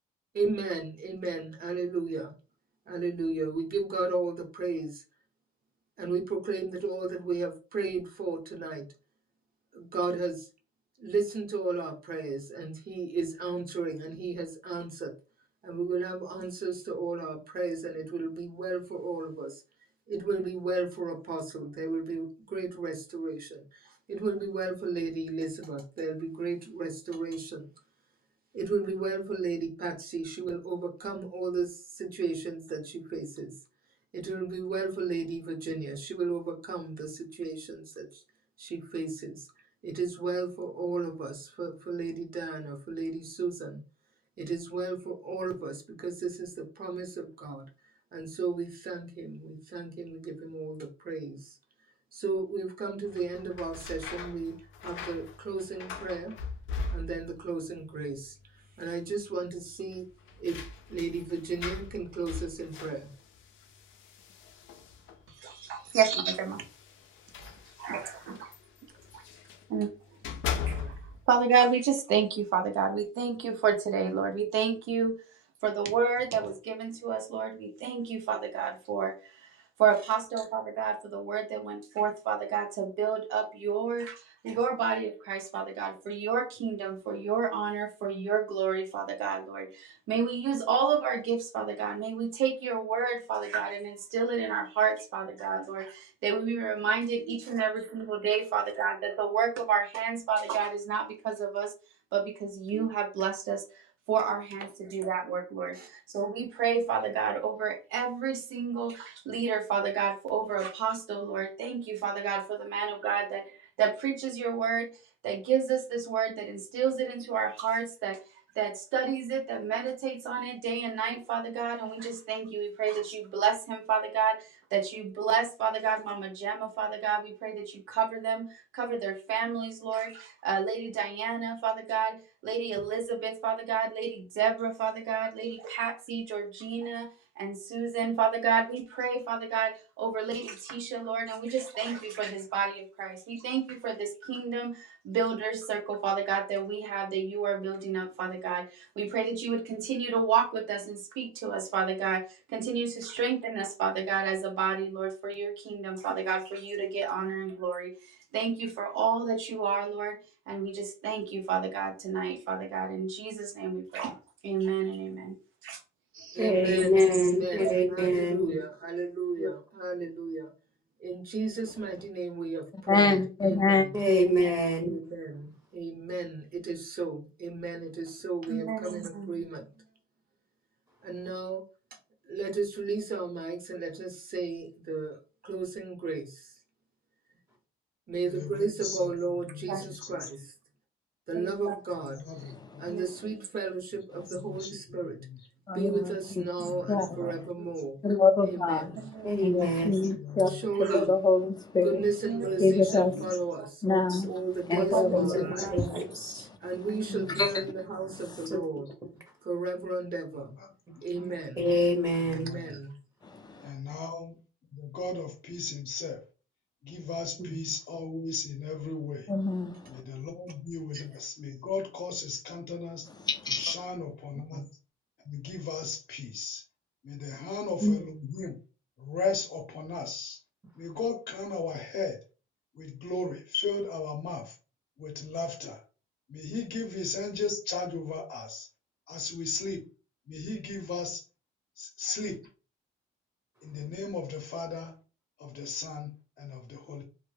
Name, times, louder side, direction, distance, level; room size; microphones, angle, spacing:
voice 1, 0.3-2.3 2.9-5.0 6.0-8.8 9.7-10.5 11.0-15.1 15.6-19.6 20.1-27.7 28.5-33.5 34.1-38.2 38.6-39.5 39.8-43.8 44.4-47.7 48.1-51.5 52.1-54.5 54.8-56.3 56.9-58.3 58.8-60.1 60.4-60.6 60.9-63.1 65.4-65.8 105.7-105.9 166.3-170.5 171.0-173.2 173.4-174.0 174.8-179.8 181.0-181.6 182.3-185.2 185.4-186.5 188.1-190.4 191.3-192.2 192.8-195.2 195.7-198.0 198.5-199.0 200.5-201.1 201.8-203.8 204.2-205.8 206.6-208.9 209.4-210.5 211.0-211.7 212.3-213.0 220.9-221.0, right 4 dB, 45° right, 0.8 m, -34 dB
sound 1, 53.1-57.5 57.7-58.4 58.7-58.8 59.9-65.3 66.2-69.7 70.1-71.3, left 5 dB, 80° left, 0.4 m, -40 dB
voice 2, 65.3-66.6 67.8-68.5 69.1-69.2 69.7-69.9 70.6-71.0 71.3-75.1 75.6-79.5 79.8-101.7 102.1-114.9 115.2-118.2 118.6-160.2 160.5-164.2 164.4-165.3 165.6-165.8 166.1-166.4 166.8-167.8 178.5-179.5 189.7-189.9 191.3-191.7 192.9-193.3 196.6-196.7 197.0-197.3 199.0-199.7 200.8-201.0 202.2-203.3 204.9-205.1 205.5-205.7 206.9-207.0 211.2-211.3, right 7 dB, 90° right, 0.6 m, -30 dB
voice 3, 166.4-168.5 169.4-169.5 173.9-175.0 199.2-199.9 203.9-204.2 204.8-205.4 205.7-206.5 208.5-208.6 211.6-212.6 217.5-217.6 224.5-224.6 227.8-228.0, equal, 15° right, 0.7 m, -26 dB
voice 4, 172.9-173.9 192.7-192.8 195.7-196.4 196.9-197.2 198.0-202.0 202.6-203.1 203.8-204.3 204.7-205.9 206.4-206.5 207.1-207.6 208.2-208.5 213.2-213.5 219.3-220.0 223.2-223.6, left 3 dB, 20° left, 0.4 m, -26 dB
voice 5, 188.7-189.1 189.4-190.3 192.0-192.9 194.4-195.4 196.6-197.5 199.7-199.8 200.1-200.7 202.3-203.3 205.0-205.7 207.1-207.5 208.0-208.2 210.3-211.3 212.2-212.8 213.6-214.4 214.7-216.2 216.8-219.3 219.9-223.1 223.5-224.6 225.2-226.6 227.0-228.6 229.0-230.4 230.8-232.2 232.7-234.6 235.0-235.8 236.3-238.7 239.1-239.8 240.3-241.2 241.8-242.4 243.6-244.9 245.4-247.0, left 4 dB, 55° left, 0.7 m, -36 dB
2.1 x 2.1 x 3.1 m
cardioid pair, 90°, 20 cm